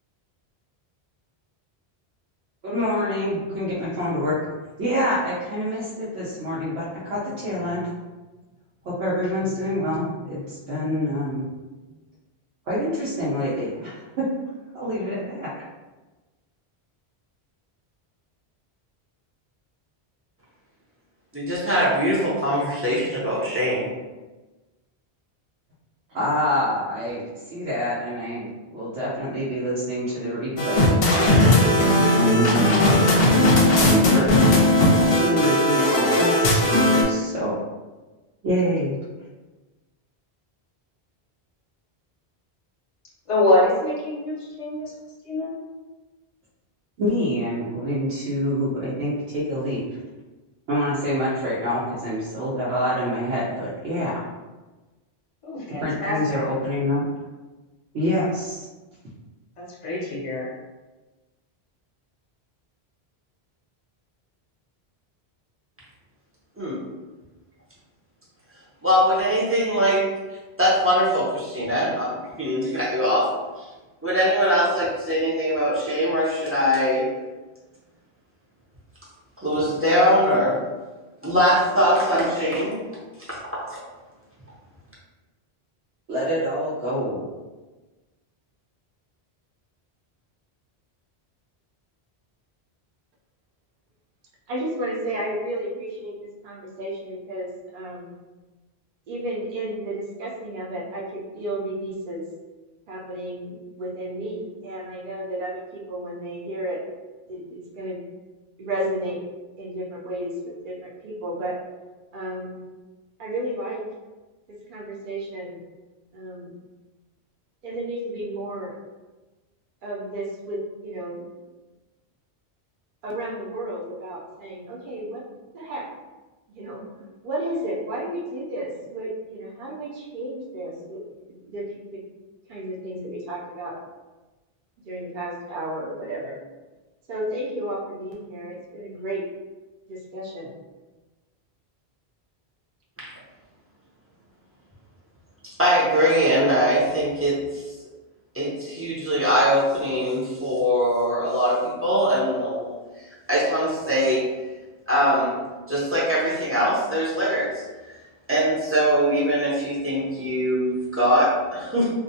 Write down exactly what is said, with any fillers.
Good morning. Couldn't get my phone to work. Yeah, I kind of missed it this morning, but I caught the tail end. Hope everyone's doing well. It's been um, quite interesting lately. I'll leave it at that. We just had a beautiful conversation about shame. Ah, I see that, and I will definitely be listening to the replay. So, yay. So what is making huge changes, Christina? Me, I'm going to, I think, take a leap. I don't want to say much right now because I'm still got a lot in my head, but yeah. Oh, different fantastic. Things are opening up. Yes. That's great to hear. Hmm. Well, with anything like that's wonderful, Christina. Not meaning to cut you off. Would anyone else like to say anything about shame, or should I close it down? Or last thoughts on shame? Let it all go. I just want to say I really appreciate this conversation because um, even in the discussing of it, I could feel releases happening within me. And I know that other people, when they hear it, it it's going to resonate in different ways with different people. But um, I really liked this conversation. Um, and there needs to be more of this with, you know, around the world about saying, okay, what the heck? You know, what is it? Why do we do this? What, you know, how do I change this? What, the, the kinds of things that we talked about during the past hour or whatever. So thank you all for being here. It's been a great discussion. I agree, and I think it's it's hugely eye-opening for a lot of people. And I just want to say, um, just like everything else, there's layers. And so even if you think you've got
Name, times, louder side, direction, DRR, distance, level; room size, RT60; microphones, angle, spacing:
voice 1, 2.6-4.4 4.8-7.9 8.8-11.5 12.7-14.2 14.7-15.5 26.1-30.9 32.1-32.9 33.8-34.5 35.0-37.6 38.4-39.0 47.0-49.8 50.7-54.2 55.8-57.0 57.9-58.7 86.1-87.3, equal, 85° right, -9 dB, 0.9 m, -26 dB
voice 2, 21.3-23.9 66.6-66.8 68.8-70.1 70.6-72.1 72.4-73.3 74.0-77.1 79.4-80.6 81.2-82.8 83.3-83.8 145.4-147.6 148.3-152.7 153.3-154.2 154.9-155.3 155.7-157.5 158.3-161.9, equal, 15° right, -7 dB, 0.5 m, -22 dB
sound 1, 30.6-37.0, left 1 dB, 70° left, 0.8 m, -18 dB
voice 3, 43.3-44.9 45.2-45.6 55.4-56.4 59.6-60.5, left 1 dB, 35° left, -4 dB, 0.6 m, -24 dB
voice 4, 94.5-98.1 99.1-102.3 102.9-106.8 107.3-108.0 108.6-109.2 109.6-111.6 112.1-112.6 113.2-113.8 114.5-115.6 116.1-116.5 117.6-118.8 119.8-121.3 123.0-125.2 125.5-125.9 126.5-131.0 131.3-132.0 132.5-133.8 134.8-136.4 137.1-139.2 139.9-140.5, right 1 dB, 60° right, -2 dB, 0.7 m, -32 dB
2.4 x 2.1 x 2.6 m, 1.2 s
omnidirectional pair, 1.1 m